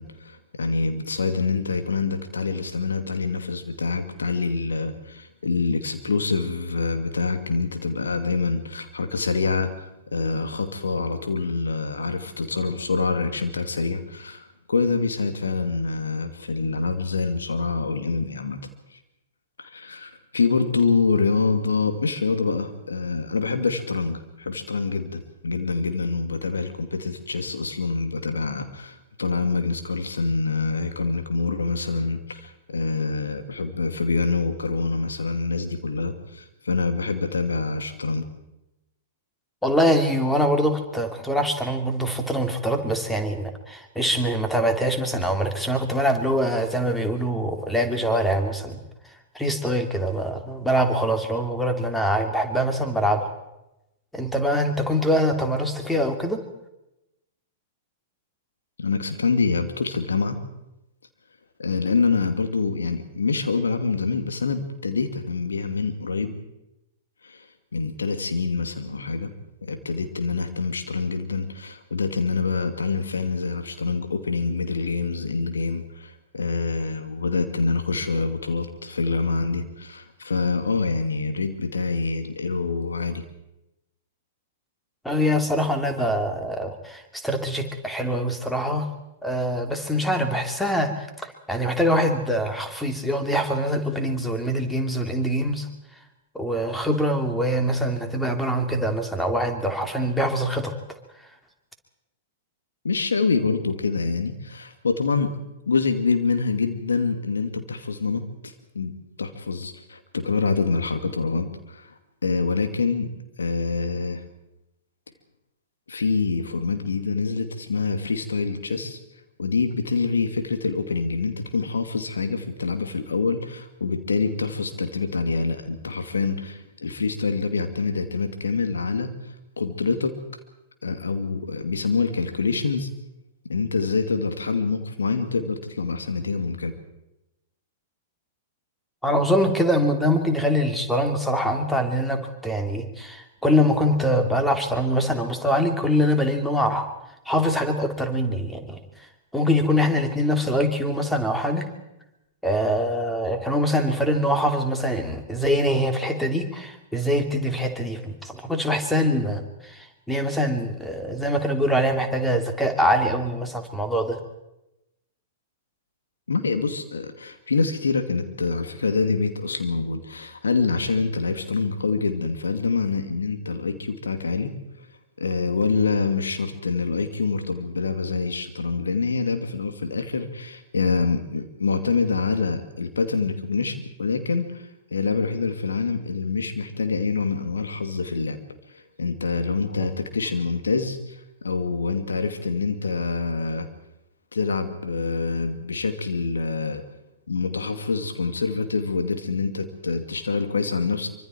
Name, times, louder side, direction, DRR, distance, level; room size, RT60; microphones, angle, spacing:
voice 1, 0.0-18.6 18.9-19.0 19.6-38.2 58.8-60.4 61.6-66.4 67.2-67.4 67.7-69.3 69.7-83.2 102.8-105.3 105.7-108.9 109.2-111.9 112.2-113.1 113.4-114.2 115.9-119.0 119.4-129.1 129.6-130.1 130.8-132.9 133.5-136.7 166.3-174.5 175.2-184.6 184.9-188.4 189.0-191.0 191.4-193.7 194.3-196.8 197.3-201.1, left 4 dB, 75° left, 7 dB, 2.4 m, -26 dB
voice 2, 39.6-48.8 49.3-53.3 54.1-56.4 85.0-88.9 89.2-95.7 96.3-100.7 139.0-146.9 147.3-148.8 149.3-151.6 152.4-164.2, equal, 5° left, 5 dB, 3.0 m, -24 dB
25.0 x 24.5 x 4.6 m, 0.90 s
figure-of-eight pair, 105°, 0 cm